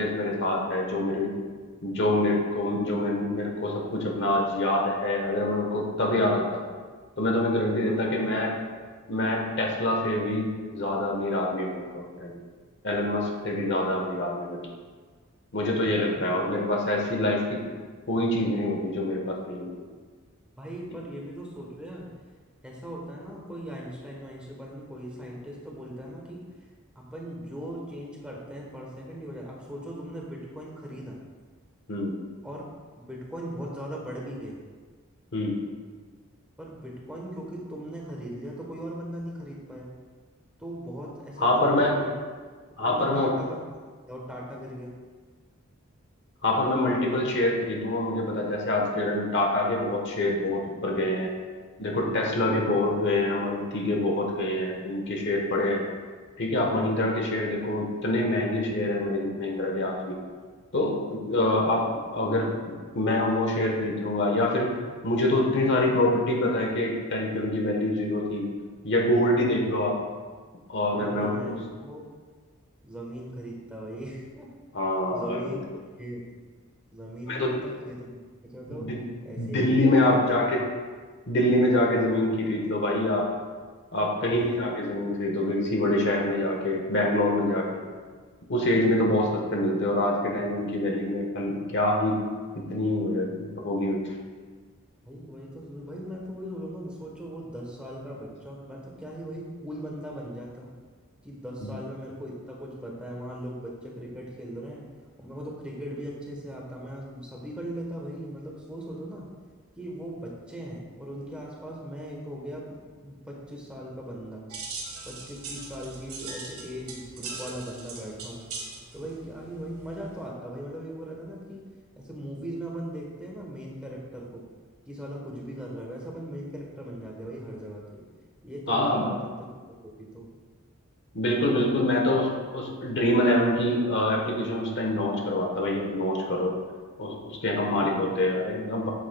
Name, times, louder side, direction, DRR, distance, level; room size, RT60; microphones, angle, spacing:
voice 1, 0.0-1.3 1.8-6.6 7.2-8.5 9.1-12.3 12.8-14.7 15.5-17.6 18.1-19.7 31.9-32.2 35.3-35.6 41.4-42.0 42.8-43.3 46.4-51.3 51.8-55.8 56.4-60.2 60.7-61.8 62.1-64.7 65.0-68.5 68.8-70.0 70.7-71.6 74.7-75.6 77.3-77.6 78.7-79.0 79.4-80.6 81.3-83.3 83.9-87.7 88.5-92.2 92.7-94.2 101.6-101.7 128.7-129.1 131.1-132.3 132.5-136.5 137.0-138.9, left 1 dB, 55° left, 0 dB, 1.2 m, -25 dB
voice 2, 20.5-22.1 22.6-26.4 26.9-31.2 32.4-32.7 33.0-34.6 36.6-39.9 40.6-42.1 42.8-43.6 44.1-45.0 70.8-72.1 72.8-74.5 75.1-76.2 76.9-78.2 78.4-78.9 79.2-80.3 84.2-84.6 95.0-100.7 101.2-104.8 105.2-109.3 109.8-112.8 113.0-114.4 115.0-118.5 118.9-121.6 121.9-124.4 124.9-128.0 128.4-129.4 129.7-130.3 137.6-138.1, equal, 5° right, -3 dB, 1.1 m, -39 dB
sound 1, 114.5-120.2, right 4 dB, 90° right, 1.6 m, -40 dB
8.3 x 7.9 x 2.3 m, 1.5 s
head